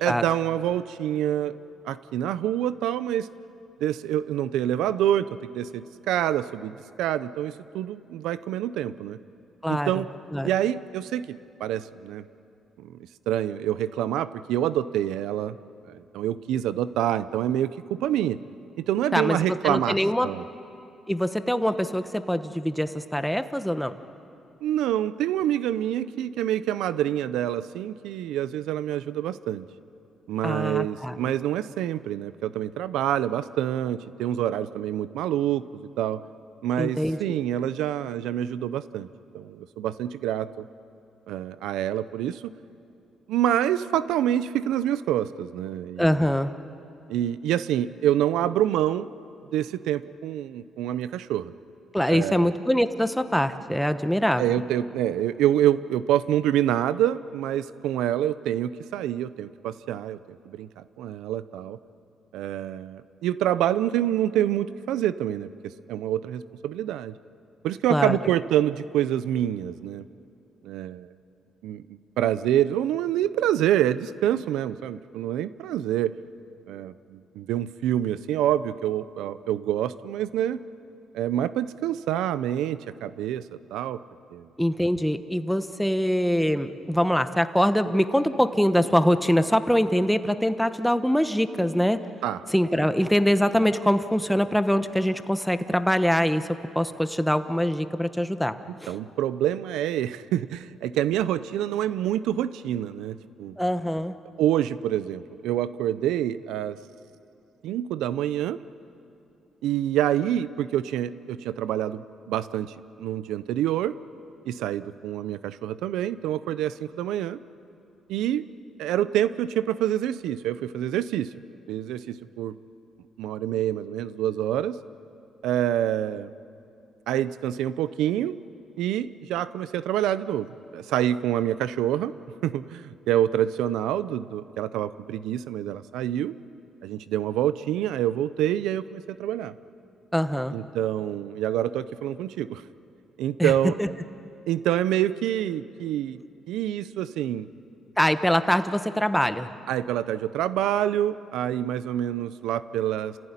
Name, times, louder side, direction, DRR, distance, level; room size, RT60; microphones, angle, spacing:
voice 1, 0.0-1.6 1.8-3.3 3.8-9.2 9.7-10.1 10.4-12.2 12.8-13.0 13.3-15.6 15.9-18.4 18.8-20.4 24.6-29.7 30.3-36.2 36.6-39.1 39.3-40.7 41.3-42.6 43.3-46.1 47.1-49.1 49.5-51.5 52.1-52.5 54.4-61.8 62.3-67.1 67.6-70.1 70.6-71.1 71.6-76.2 76.7-80.6 81.1-84.0 84.3-84.5 92.2-92.4 98.9-103.6 104.4-106.8 107.6-108.6 109.6-114.0 114.5-117.4 118.1-118.5 118.8-121.3 121.7-122.6 123.2-124.8 125.4-126.3 127.1-128.4 128.8-132.1 132.4-136.3 136.8-139.5 140.5-142.6 143.2-143.8 144.5-146.2 146.5-147.5 149.7-153.2, right 11 dB, 90° right, 15 dB, 0.6 m, -27 dB
voice 2, 9.6-10.0 10.3-10.5 19.1-20.3 21.1-23.9 30.4-31.2 36.8-37.4 46.0-46.5 51.9-54.6 67.9-68.2 84.6-92.0 92.5-98.9 103.6-104.1 140.1-140.6 143.4-143.5 143.8-143.9 148.0-149.5, equal, ahead, 10 dB, 1.1 m, -24 dB
29.5 x 15.5 x 9.9 m, 2.7 s
cardioid pair, 90°, 0 cm